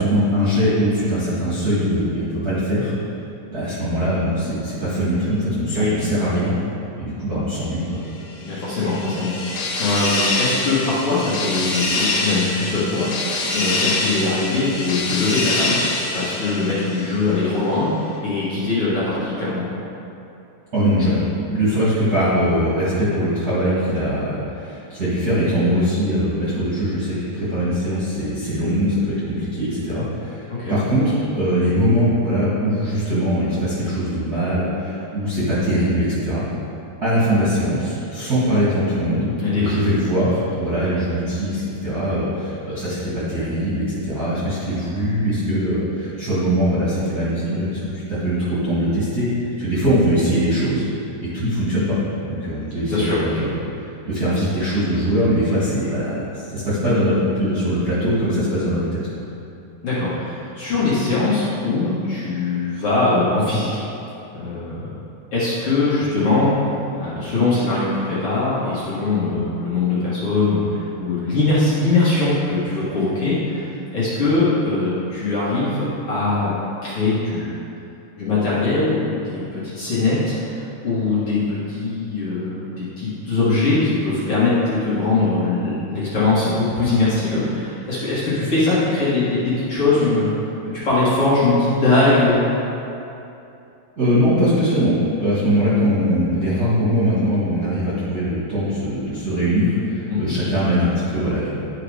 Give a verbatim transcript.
un jet au-dessus d'un certain seuil, et on ne peut pas le faire, bah à ce moment-là, bon, c'est, c'est pas fun, en fait, on ne oui. sert à rien, et du coup, bah, on s'ennuie. Bien forcément, forcément. Euh, est-ce que parfois, ça peut être une fois, ça peut arriver de lever la table parce que le maître du jeu allait trop loin et quitter la partie calme? Oh non, jamais. Ne serait-ce que par euh, respect pour le travail qu'il a, qu'il a pu faire, étant moi aussi euh, maître de jeu, je sais que préparer une séance c'est, c'est long, ça peut être compliqué, et cetera. Okay. Par contre, euh, les moments voilà, où justement il se passe quelque chose de mal, où c'est pas terrible, et cetera, à la fin de la séance, sans parler devant tout le monde, je vais le voir, voilà, et je me dis, et cetera, euh, ça c'était pas terrible, et cetera. Est-ce que c'était voulu? Est-ce que euh, sur le moment, voilà, ça fait la vie, est-ce que tu n'as pas eu trop le temps de le tester? Parce que des fois, on veut essayer des choses et tout ne fonctionne pas. Donc, on te essaie de faire vivre des choses aux joueurs, mais des fois, c'est, voilà, ça ne se passe pas dans la, sur le plateau comme ça se passe dans notre tête. D'accord. Sur les séances où tu vas en physique, euh, est-ce que justement, euh, selon le scénario que tu prépares et selon le, le nombre de personnes ou l'immersion que tu veux provoquer, est-ce que euh, tu arrives à créer du, du matériel, des petites scénettes ou des petits, euh, des petits objets qui peuvent permettre de rendre l'expérience beaucoup plus immersive? Est-ce que, est-ce que tu fais ça, tu crées des, des, des petites choses? Tu parlais de forge, une petite dague? euh, Non, pas spécialement. À ce moment-là, quand les rares moments maintenant où on arrive à trouver le temps de se, de se réunir, mmh. chacun amène un petit peu voilà,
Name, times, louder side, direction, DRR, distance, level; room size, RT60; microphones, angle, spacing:
voice 1, 0.0-2.9 3.5-6.5 7.0-8.0 20.7-36.4 37.0-39.3 39.6-47.8 48.1-49.3 49.6-50.9 51.2-52.0 52.2-53.6 54.1-58.8 94.0-101.5, equal, 35° right, -11 dB, 1.8 m, -21 dB
sound 1, 8.3-17.4, left 2 dB, 75° left, 1.3 m, -25 dB
voice 2, 8.5-15.8 16.1-17.9 18.2-19.7 30.6-30.8 39.4-39.8 49.9-50.0 52.8-53.5 59.8-63.8 64.3-64.9 65.3-66.7 67.0-76.6 76.8-77.5 78.2-90.3 90.7-92.5 100.1-100.3, left 3 dB, 45° left, -11 dB, 2.2 m, -21 dB
11.5 x 4.9 x 4.9 m, 2.8 s
omnidirectional pair, 4.1 m